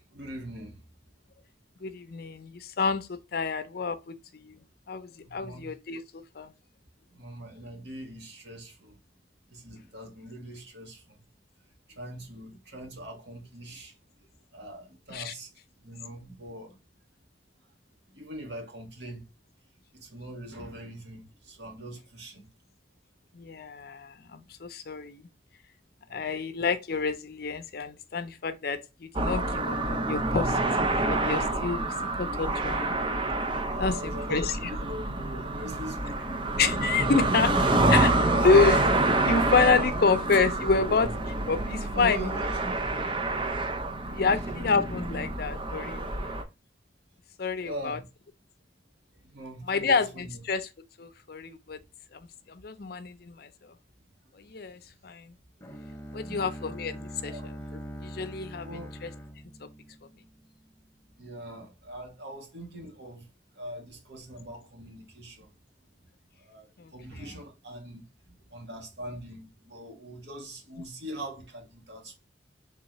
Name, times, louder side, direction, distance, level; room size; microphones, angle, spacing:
voice 1, 0.1-0.7 5.2-5.7 7.2-8.9 9.5-11.0 12.0-13.9 14.5-15.5 15.8-16.7 18.1-19.2 20.0-22.5 33.7-36.5 40.8-41.0 41.9-43.1 44.3-44.4 47.6-48.0 49.3-50.4 56.2-56.4 57.2-57.5 58.6-58.9 61.2-63.2 63.6-65.5 66.5-68.0 68.5-72.1, right 1 dB, 70° right, 1.7 m, -42 dB
voice 2, 1.8-4.6 4.9-6.5 15.1-15.3 23.3-25.3 26.1-33.0 33.8-34.5 36.6-38.1 38.4-38.9 39.2-41.1 41.5-42.3 44.1-46.3 47.4-48.0 49.6-50.7 51.0-51.8 52.1-53.5 54.3-55.3 56.1-57.3 58.0-58.7 59.0-59.1 59.6-59.7 66.8-67.2, left 4 dB, 60° left, 0.6 m, -28 dB
sound 1, 29.2-46.4, right 2 dB, 30° right, 0.7 m, -27 dB
Bowed string instrument, 55.6-60.6, equal, 15° left, 0.6 m, -42 dB
3.7 x 3.5 x 3.0 m
head